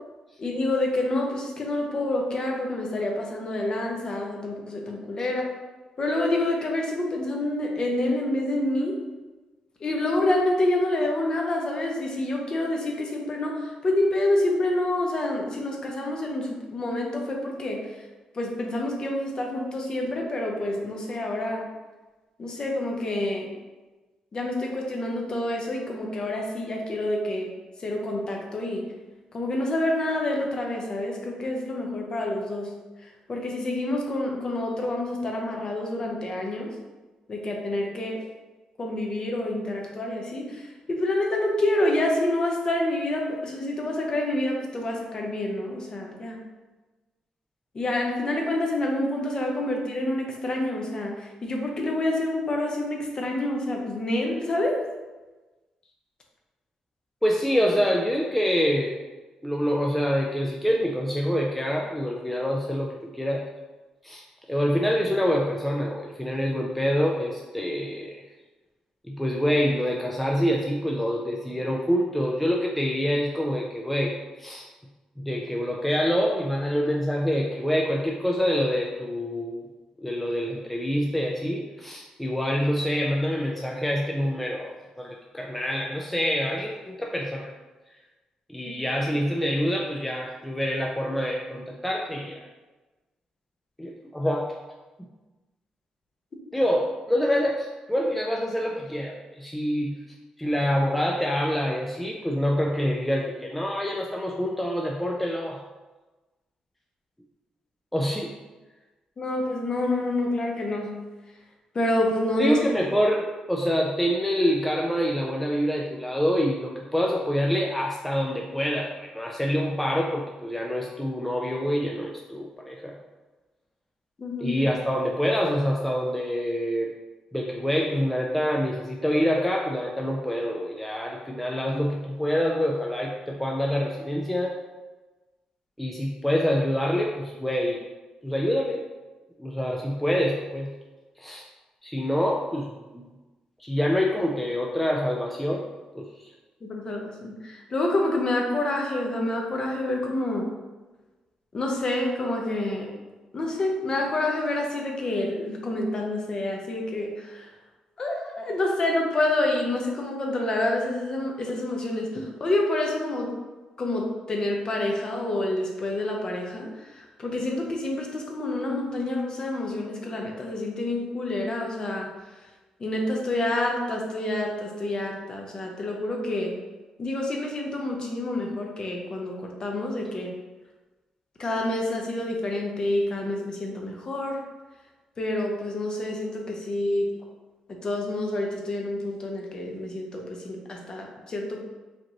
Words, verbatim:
Y digo de que no, pues es que no lo puedo bloquear porque me estaría pasando de lanza, o tampoco soy tan culera. Pero luego digo de que a ver, sigo pensando en él en vez de en mí. Y luego realmente ya no le debo nada, ¿sabes? Y si yo quiero decir que siempre no, pues ni pedo, siempre no. O sea, si nos casamos en su momento fue porque, pues pensamos que íbamos a estar juntos siempre, pero pues no sé, ahora, no sé, como que ya me estoy cuestionando todo eso y como que ahora sí ya quiero de que cero contacto y como que no saber nada de él otra vez, ¿sabes? Creo que es lo mejor para los dos. Porque si seguimos con, con otro vamos a estar amarrados durante años de que a tener que convivir o interactuar y así. Y pues la neta no quiero, ya si no vas a estar en mi vida, o sea, si te vas a sacar en mi vida, pues te voy a sacar bien, ¿no? O sea, ya. Y al final de cuentas en algún punto se va a convertir en un extraño, o sea, ¿y yo por qué le voy a hacer un paro así a un extraño? O sea, pues Nel, ¿sabes? Pues sí, o sea, yo digo que, lo, lo- o sea, de que si quieres mi consejo de que haga, pues al final vas a hacer lo que tú quieras. Eh, O al final eres una buena persona, güey. Al final eres buen pedo, este. Y pues, güey, lo de casarse y así, pues lo decidieron juntos. Yo lo que te diría es como de que, güey, de que bloquealo y mándale un mensaje de que, güey, cualquier cosa de lo de tu, de lo de la entrevista y así, igual, no sé, mándame mensaje a este número, o de tu carnal, no sé, a alguien, otra persona. Y ya si necesitas mi ayuda, pues ya yo veré la forma de contactarte y ya. O sea, digo, no te vayas, tú al final vas a hacer lo que quieras. Si, si la abogada te habla y así, pues no creo que le digas de que no, ya no estamos juntos, depórtelo. O sí, No, pues no, no, no, no, claro que no. Pero pues no, no digo que sé. mejor, o sea, ten el karma y la buena vibra de tu lado y lo que puedas apoyarle hasta donde puedas, güey, no hacerle un paro porque pues ya no es tu novio, güey, ya no es tu pareja. Y Ujú. hasta donde puedas, o sea, hasta donde, de que, güey, pues la neta necesito ir acá, pues la neta no puedo, güey, ya al final haz lo que tú puedas, güey, ojalá y te puedan dar la residencia y si puedes ayudarle, pues, güey, pues ayúdale, o sea, si puedes, pues. Si no, pues si ya no hay como que otra salvación, pues Pero salvación. Luego como que me da coraje, o sea, me da coraje ver como, no sé, como que, no sé, me da coraje ver así de que él comentándose, así de que, no sé, no puedo y no sé cómo controlar a veces esas, esas emociones. Odio por eso como, como tener pareja o el después de la pareja, porque siento que siempre estás como en una montaña rusa de emociones que la neta se siente bien culera, o sea, y neta estoy harta, estoy harta, estoy harta, o sea, te lo juro que, digo, sí me siento muchísimo mejor que cuando cortamos, de que cada mes ha sido diferente y cada mes me siento mejor, pero pues no sé, siento que sí, de todos modos ahorita estoy en un punto en el que me siento pues sin- hasta cierto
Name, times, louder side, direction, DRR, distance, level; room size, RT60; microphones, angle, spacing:
voice 1, 0.4-5.5 6.0-9.0 9.8-17.9 18.3-21.7 22.4-23.5 24.3-27.5 27.8-28.9 29.3-32.7 33.3-36.7 37.3-38.2 38.8-46.4 47.7-54.8 109.2-110.9 111.7-112.6 124.2-124.6 146.6-150.5 151.5-152.9 153.3-157.5 158.0-163.3 163.8-172.1 172.8-176.5 177.0-180.3 181.4-184.4 185.2-187.1 187.8-191.6, left 1 dB, 35° left, 0 dB, 0.8 m, -28 dB
voice 2, 57.2-59.0 59.4-63.4 64.0-68.1 69.1-74.6 75.2-79.6 80.0-87.5 88.5-92.4 93.8-94.6 96.5-100.0 100.4-105.6 107.9-108.3 112.4-122.9 124.4-126.9 127.3-134.5 135.8-137.8 138.2-138.9 139.4-140.7 141.2-141.4 141.8-143.0 143.6-145.6 145.9-146.3, equal, 5° left, -1 dB, 0.4 m, -26 dB
5.0 x 2.9 x 2.9 m, 1.2 s
cardioid pair, 140°, 2 cm